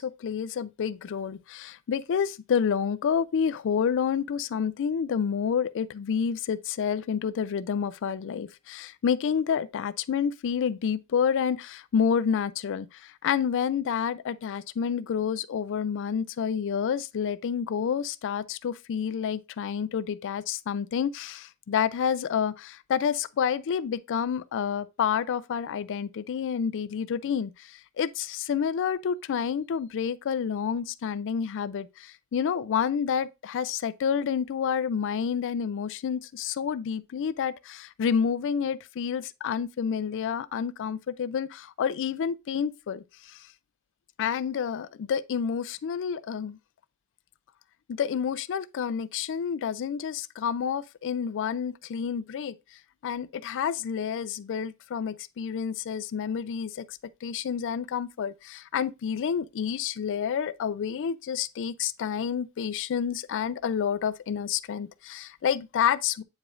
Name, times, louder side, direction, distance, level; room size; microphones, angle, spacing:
voice 1, 0.0-43.4 44.2-46.6 47.9-52.6 53.0-66.2, left 7 dB, 55° left, 0.3 m, -29 dB
8.2 x 4.8 x 2.5 m
head